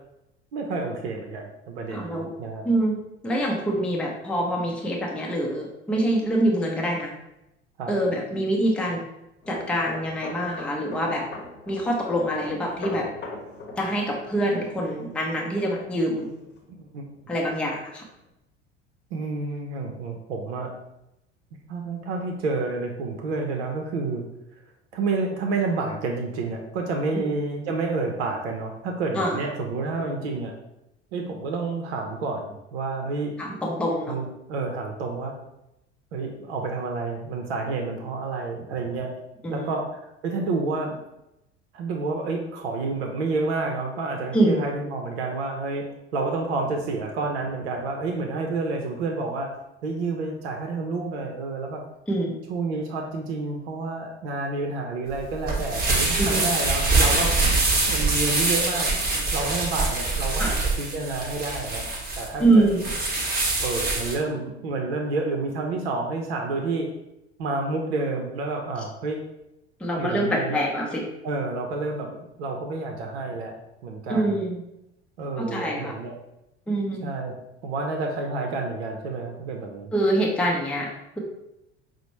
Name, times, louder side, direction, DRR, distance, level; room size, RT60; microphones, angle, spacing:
voice 1, 0.5-2.7 7.8-8.0 16.7-17.0 19.1-20.7 21.7-24.2 24.9-30.5 31.1-33.3 34.1-35.3 36.1-39.1 39.5-40.9 41.7-45.9 46.1-49.6 49.8-51.8 52.5-57.3 57.9-61.9 62.1-62.7 63.6-66.9 67.4-69.2 70.0-70.6 71.2-73.5 73.8-74.4 75.2-76.2 77.0-77.3 77.6-79.9, right 3 dB, 65° right, 2 dB, 0.6 m, -29 dB
voice 2, 1.9-2.3 2.6-7.1 7.9-9.0 9.5-11.2 11.7-13.1 13.8-16.3 17.3-18.0 29.1-29.4 33.4-34.2 39.4-39.8 44.3-44.6 52.1-52.3 56.2-56.4 60.4-60.5 62.4-62.9 69.8-71.0 74.1-74.6 75.4-75.9 76.7-77.1 79.9-80.9, right 1 dB, 5° left, -1 dB, 0.6 m, -25 dB
sound 1, 9.4-16.9 17.2-17.5, left 2 dB, 30° left, 0.9 m, -41 dB
sound 2, 55.1-64.2, right 3 dB, 25° right, 1.0 m, -24 dB
4.9 x 2.1 x 3.0 m, 0.88 s
figure-of-eight pair, 70°, 34 cm